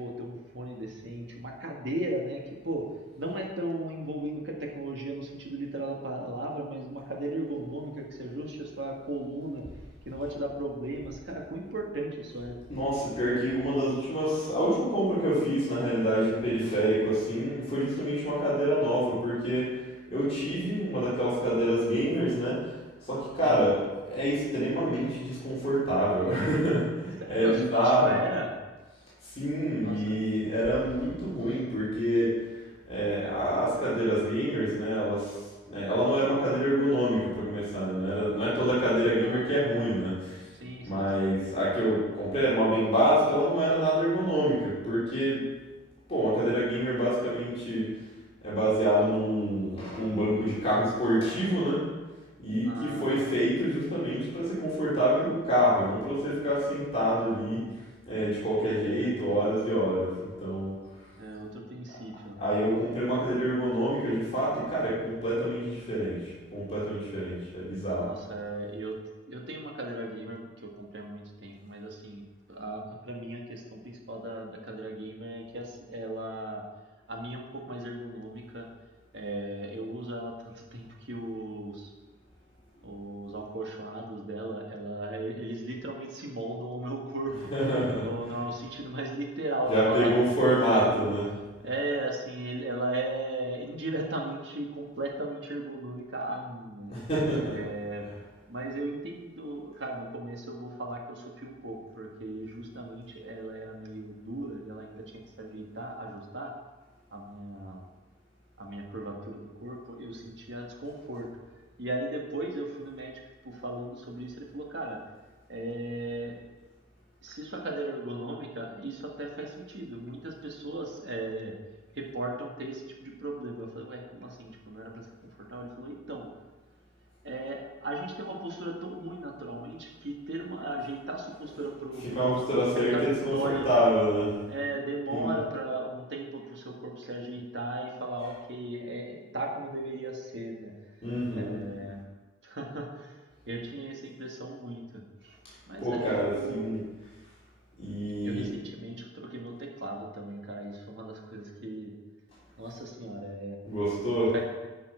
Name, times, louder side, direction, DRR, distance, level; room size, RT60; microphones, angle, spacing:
voice 1, 0.0-2.9 3.2-9.7 10.0-12.6 23.4-23.7 27.2-28.5 29.8-30.2 39.2-39.5 40.5-41.3 52.6-53.3 58.7-59.1 61.2-62.5 68.0-69.0 69.3-72.2 72.5-76.6 77.1-78.7 79.1-81.9 82.8-87.5 88.0-91.1 91.6-96.9 97.5-98.1 98.5-106.5 107.1-107.8 108.6-111.3 111.8-115.0 115.5-116.4 117.2-121.5 121.9-125.1 125.4-126.3 127.2-133.7 134.5-140.7 141.4-142.0 142.4-143.2 143.4-145.4 145.7-146.7 148.2-151.9 152.6-153.6 154.3-154.4, right 1 dB, 65° right, 0 dB, 1.6 m, -36 dB
voice 2, 12.7-19.7 20.1-22.6 23.0-28.2 29.2-32.3 32.9-40.4 40.8-45.4 46.1-47.9 48.4-51.8 52.4-57.6 58.1-60.8 62.4-68.1 87.4-88.1 89.7-91.3 96.9-97.6 132.0-134.3 135.1-135.3 141.0-141.6 145.8-146.8 147.8-148.5 153.6-154.4, equal, 35° left, -9 dB, 3.1 m, -27 dB
10.5 x 5.6 x 4.9 m, 1.2 s
head